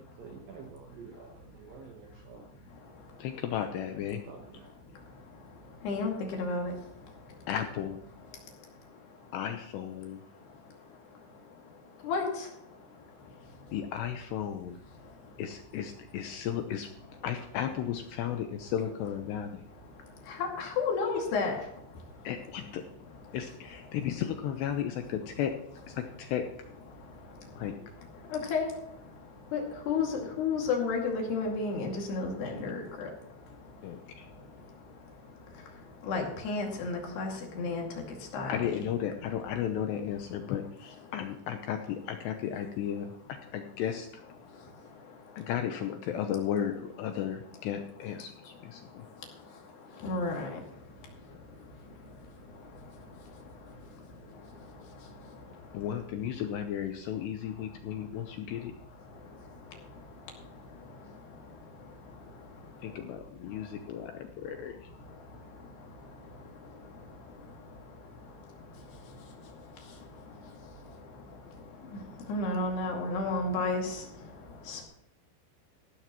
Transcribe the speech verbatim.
Think about that, babe. I am thinking about it. Apple. iPhone. What? The iPhone is is is still is Apple was founded in Silicon Valley. How who knows that? And what the? It's baby Silicon Valley is like the tech. It's like tech. Like. Okay. But who's who's a regular human being and just knows that nerd crap? Okay. Like pants in the classic Nantucket style. I didn't know that. I don't. I didn't know that answer, but I I got the I got the idea. I, I guess I got it from the other word, other get answers, basically. Right. One, the music library is so easy. Wait when you once you get it. Think about music library. I'm not on that one. I'm on Bias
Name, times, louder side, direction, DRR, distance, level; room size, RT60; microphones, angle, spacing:
voice 1, 0.0-2.4 4.3-4.7, right 5 dB, 70° right, 2 dB, 2.3 m, -49 dB
voice 2, 3.2-4.2 7.5-8.0 9.3-10.2 13.7-14.8 15.4-16.9 17.2-19.6 22.2-22.8 23.3-25.5 25.9-26.4 27.6-27.8 33.8-34.3 38.5-43.1 43.5-44.1 45.4-49.1 55.7-58.7 62.8-64.9, left 9 dB, 80° left, 5 dB, 2.6 m, -34 dB
voice 3, 5.8-6.7 12.0-12.5 20.2-21.6 28.3-28.7 29.5-33.1 36.0-38.7 49.9-50.6 54.6-54.7 55.3-55.4 65.6-65.7 66.0-66.1 69.8-69.9 71.8-74.3 74.6-74.8, left 4 dB, 60° left, 0 dB, 4.1 m, -32 dB
15.5 x 12.5 x 3.0 m, 0.86 s
omnidirectional pair, 5.6 m